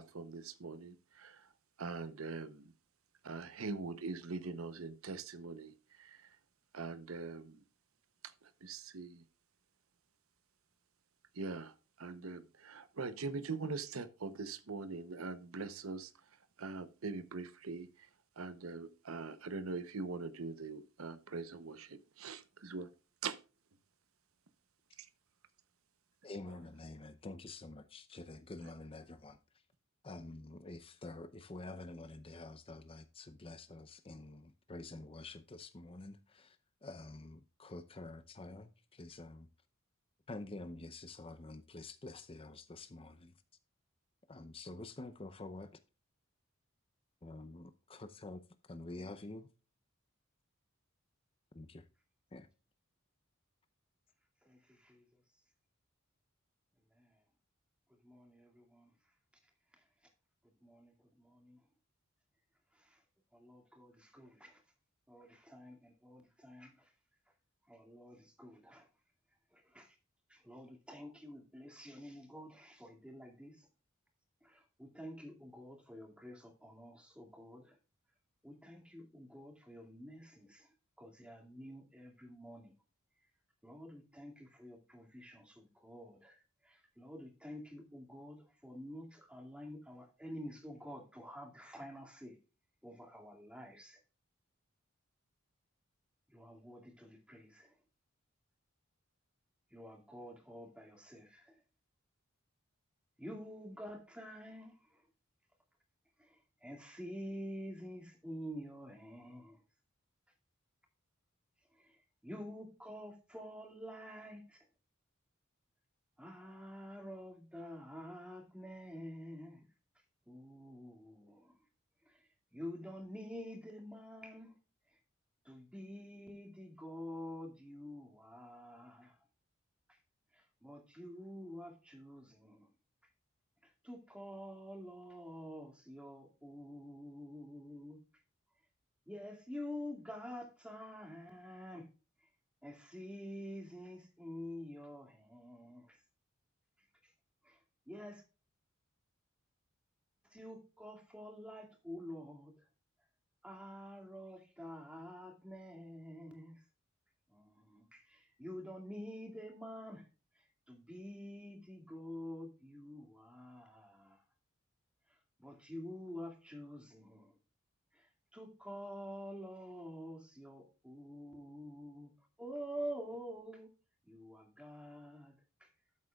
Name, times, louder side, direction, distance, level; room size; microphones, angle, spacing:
voice 1, 0.0-1.5 1.8-2.7 3.2-6.3 6.7-7.6 8.2-9.2 11.3-16.1 16.6-18.1 18.4-22.9 23.2-23.4 25.0-25.1, right 4 dB, 85° right, 0.8 m, -43 dB
voice 2, 26.2-29.4 30.0-39.5 40.3-43.3 44.3-45.8 47.2-49.5 51.5-51.9 52.3-52.5, left 2 dB, 25° left, 0.6 m, -48 dB
voice 3, 54.4-55.1 56.9-57.2 58.0-58.9 59.7-59.8 60.6-61.6 62.7-63.0 63.3-64.6 65.1-66.9 67.7-68.9 69.5-70.0 70.3-73.7 74.4-77.8 78.4-82.8 83.6-92.4 92.8-94.0 96.3-97.7 99.7-101.6 103.2-105.1 106.2-109.6 111.7-114.6 116.2-119.6 120.3-121.6 122.1-124.5 125.4-129.2 129.9-130.0 130.3-132.7 133.6-138.0 139.1-141.9 142.2-142.3 142.6-146.0 147.0-147.1 147.4-147.6 147.9-148.2 150.3-152.6 153.4-156.6 157.3-160.1 160.3-164.2 165.4-167.4 167.9-172.1 172.4-173.7 174.1-175.4 175.6-175.7, equal, 5° right, 2.3 m, -49 dB
13.0 x 8.0 x 2.3 m
head